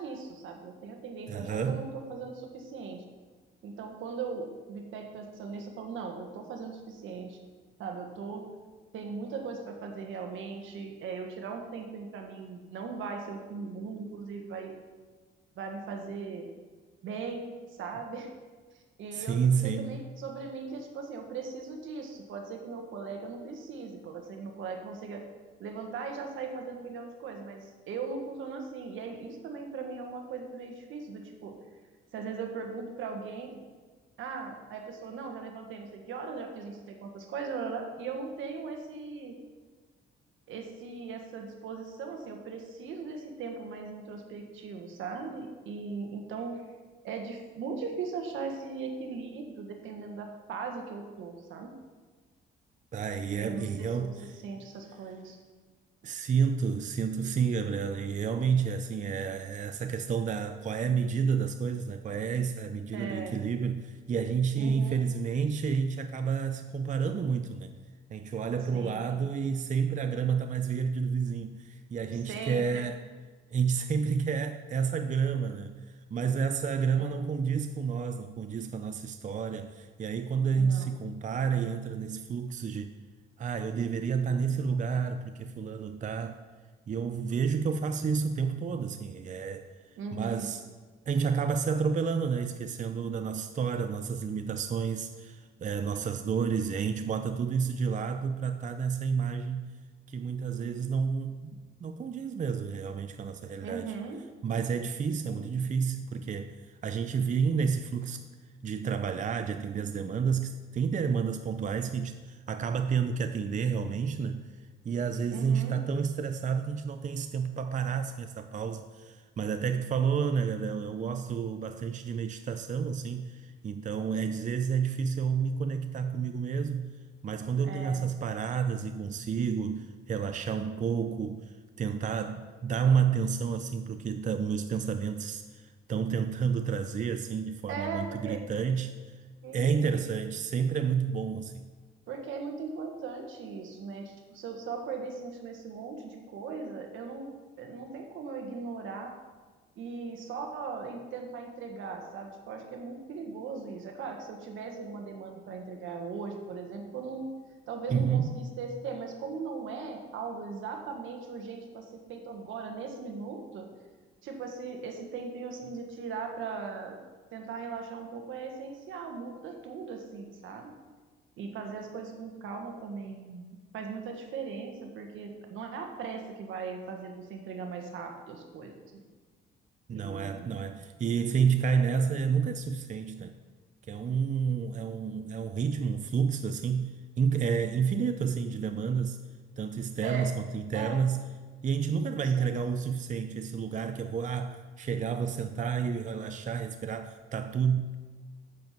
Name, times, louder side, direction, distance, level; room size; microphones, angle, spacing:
voice 1, 0.0-3.0 3.6-7.4 7.8-8.5 8.9-14.7 15.5-16.5 17.0-18.3 18.7-25.2 25.6-31.5 32.1-33.6 34.2-39.4 40.5-46.6 47.0-51.7 53.3-54.1 54.4-55.4 62.9-63.4 64.6-65.0 68.7-69.2 72.3-72.8 76.9-77.2 80.6-80.9 90.0-90.5 103.6-104.2 105.2-105.4 115.3-115.8 127.6-128.0 137.7-138.4 139.4-140.0 142.1-149.1 149.8-157.3 157.7-163.7 164.2-167.0 167.3-170.7 171.4-179.0 179.9-180.5 190.0-190.3 190.7-191.0 192.2-192.6, right 5 dB, 80° right, 1.5 m, -39 dB
voice 2, 1.3-1.9 19.1-20.0 52.9-54.2 56.0-67.7 68.1-73.0 73.5-75.8 76.1-82.9 83.4-86.4 86.9-89.6 90.1-90.6 91.1-99.7 100.1-103.9 104.4-106.6 106.8-108.2 108.6-114.4 114.8-126.9 127.2-131.4 131.8-135.6 135.9-139.0 139.5-141.6 157.9-158.5 179.9-183.3 183.9-189.2 189.6-191.2 191.6-197.9, right 6 dB, 40° right, 0.5 m, -30 dB
7.7 x 7.6 x 5.9 m
cardioid pair, 90°, 20 cm